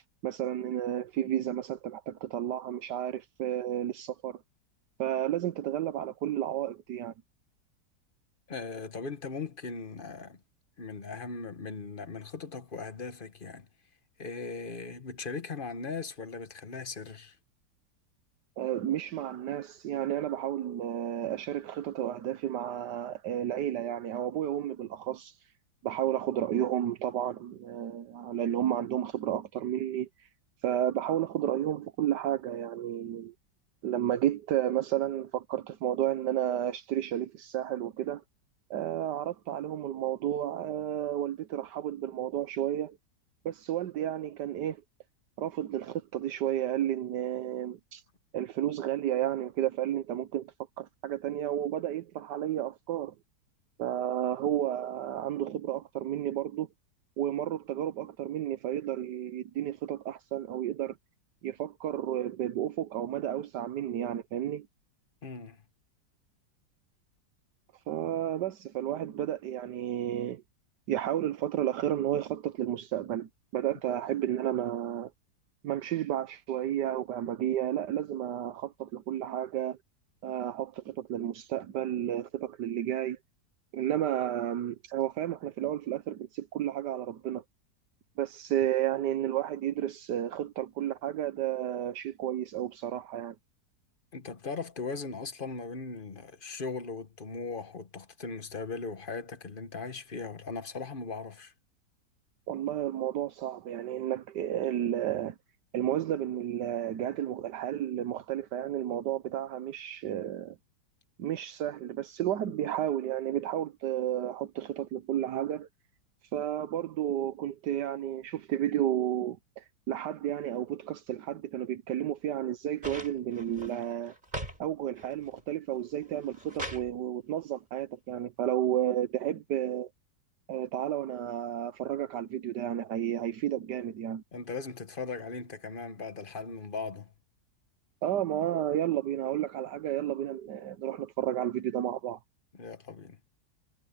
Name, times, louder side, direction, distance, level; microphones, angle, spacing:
voice 1, 0.2-4.4 5.0-7.1 18.6-25.4 25.8-30.3 30.6-33.3 33.8-38.2 38.7-43.0 43.4-44.8 45.4-48.0 48.3-50.5 50.8-53.1 53.8-56.7 57.2-61.0 61.4-64.7 67.9-70.4 70.9-75.1 75.6-79.8 80.2-83.2 83.7-87.4 88.2-93.3 102.5-105.3 105.7-110.5 111.2-115.7 116.3-124.1 124.6-129.9 130.5-134.2 138.0-142.2, right 11 dB, 80° right, 1.5 m, -32 dB
voice 2, 8.5-10.4 10.8-13.7 14.2-17.4 65.2-65.6 94.1-101.5 134.3-137.1 142.6-143.2, left 4 dB, 30° left, 1.4 m, -38 dB
sound 1, 122.8-124.6 125.0-125.5 126.0-126.9 128.1-128.2, right 1 dB, 25° right, 7.5 m, -40 dB
omnidirectional pair, 1.8 m